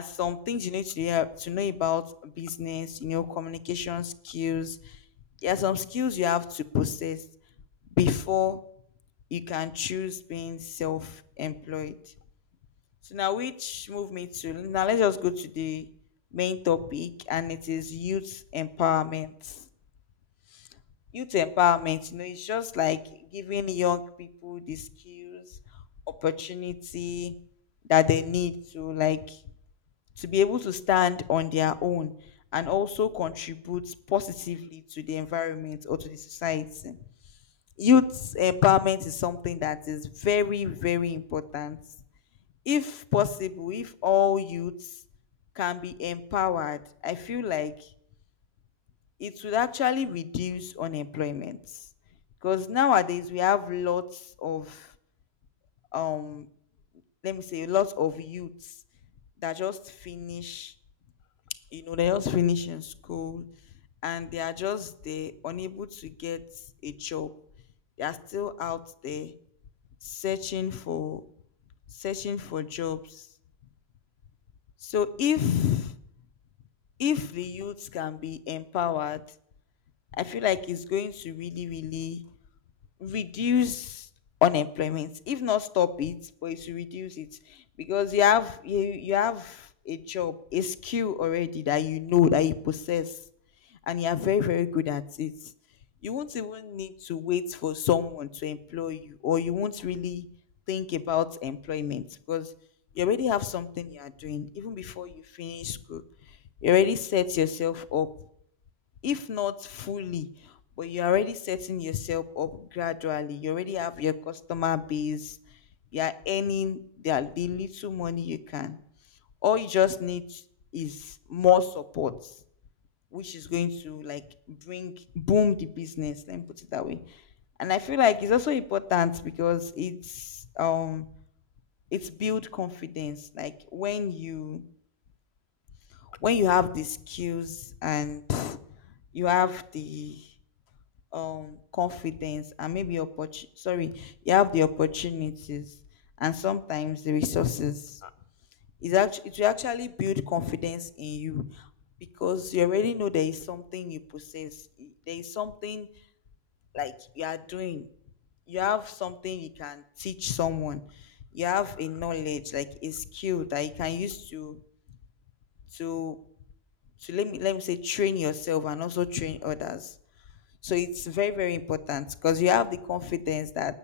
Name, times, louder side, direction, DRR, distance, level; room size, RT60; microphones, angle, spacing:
voice 1, 0.0-4.9 5.4-7.2 8.0-8.6 9.3-12.0 13.1-15.8 16.3-19.6 21.1-23.0 23.3-25.5 26.1-27.3 27.9-29.4 30.2-32.1 32.5-37.0 37.8-41.8 42.7-44.7 45.6-47.9 49.2-51.6 52.4-54.9 55.9-56.5 57.2-58.5 59.4-60.7 61.7-63.5 64.0-66.4 66.8-67.3 68.0-69.3 70.0-71.2 72.0-73.2 74.8-75.9 77.0-79.2 80.1-82.2 83.0-84.1 84.4-86.2 86.4-93.1 93.9-95.3 96.0-100.3 100.7-102.5 103.0-106.0 106.6-108.1 109.0-110.3 110.8-115.4 115.9-116.8 117.0-118.8 119.4-120.4 120.7-122.1 123.1-124.2 124.5-126.4 126.7-127.0 127.6-131.1 131.9-134.6 136.2-138.6 139.1-140.2 141.1-145.7 146.2-148.1 148.8-151.4 152.2-154.5 154.8-155.9 156.7-157.9 158.5-160.8 161.3-164.6 165.7-166.1 167.0-169.9 170.6-173.8, left 9 dB, 80° left, 16 dB, 1.0 m, -28 dB
18.0 x 7.2 x 8.5 m, 0.69 s
omnidirectional pair, 1.1 m